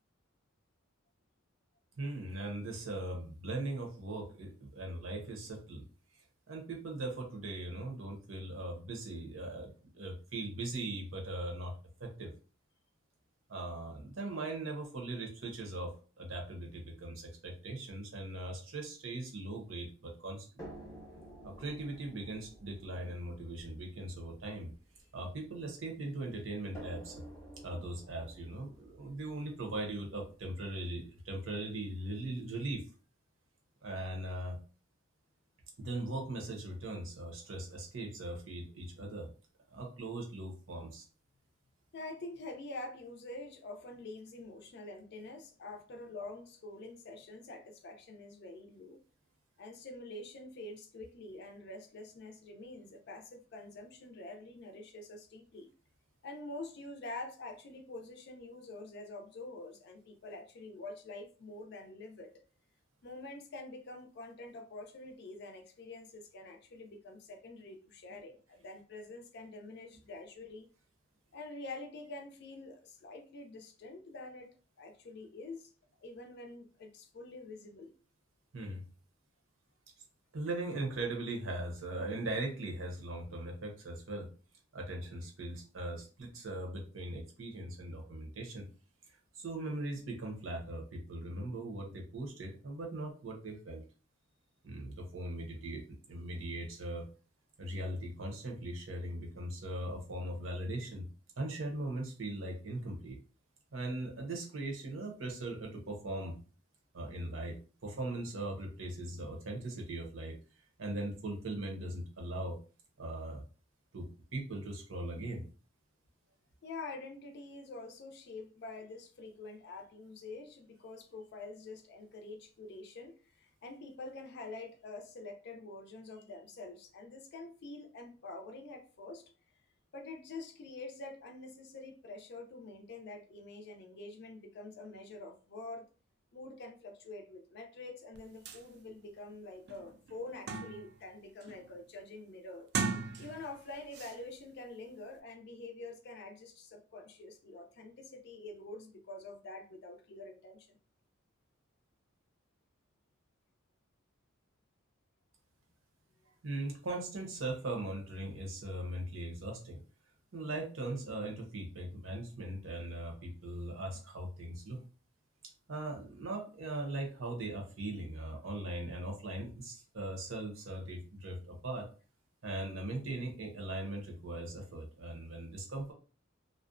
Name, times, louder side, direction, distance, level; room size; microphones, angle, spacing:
voice 1, 2.0-5.8 6.5-11.7 12.0-12.3 13.5-20.5 21.4-24.7 25.1-27.2 27.6-32.8 33.8-34.6 35.8-39.3 39.7-41.1 68.1-68.2 69.9-70.0 78.5-78.8 80.3-84.3 84.7-88.7 89.3-93.8 94.6-97.1 97.6-101.1 101.4-103.2 103.7-106.4 106.9-110.3 110.8-112.6 113.0-113.4 113.9-115.4 156.4-159.8 160.3-164.8 165.7-171.9 172.4-175.9, right 2 dB, 75° right, 0.7 m, -40 dB
sound 1, 20.6-25.8 26.7-30.7 31.7-31.8 32.2-32.3, right 1 dB, 15° left, 0.7 m, -53 dB
voice 2, 41.9-49.0 49.6-55.7 56.2-62.3 63.0-70.7 71.3-74.5 74.8-75.7 76.0-77.9 116.6-129.2 129.9-135.9 136.3-142.7 143.2-150.8 156.2-156.3, left 2 dB, 55° left, 0.4 m, -46 dB
sound 2, 138.1-138.2 138.5-138.6 139.2-139.3 139.7-141.0 141.4-141.8 142.6-143.6 143.9-144.2, right 5 dB, 55° right, 0.3 m, -38 dB
2.5 x 2.1 x 2.4 m
head